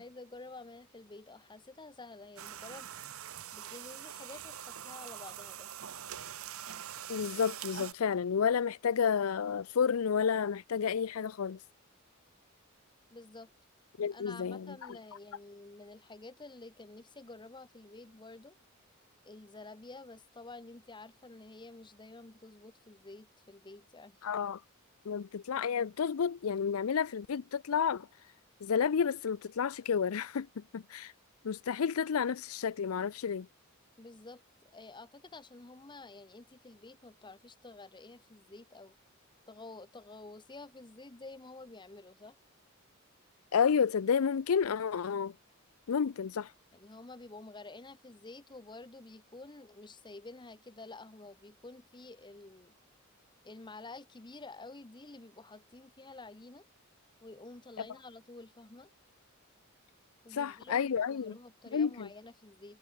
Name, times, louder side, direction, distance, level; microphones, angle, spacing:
voice 1, 0.0-2.9 3.5-5.7 13.1-13.5 14.1-18.6 19.2-24.2 34.0-39.0 39.5-42.4 46.7-52.7 53.4-56.7 57.2-58.9 60.2-62.8, left 2 dB, 20° left, 0.9 m, -50 dB
sound 1, 2.4-7.9, right 10 dB, 85° right, 1.2 m, -44 dB
voice 2, 7.1-11.6 14.0-14.8 24.2-24.6 25.1-28.1 28.6-31.1 31.4-33.5 43.5-45.3 45.9-46.5 60.3-61.4 61.7-62.1, left 7 dB, 80° left, 0.5 m, -31 dB
head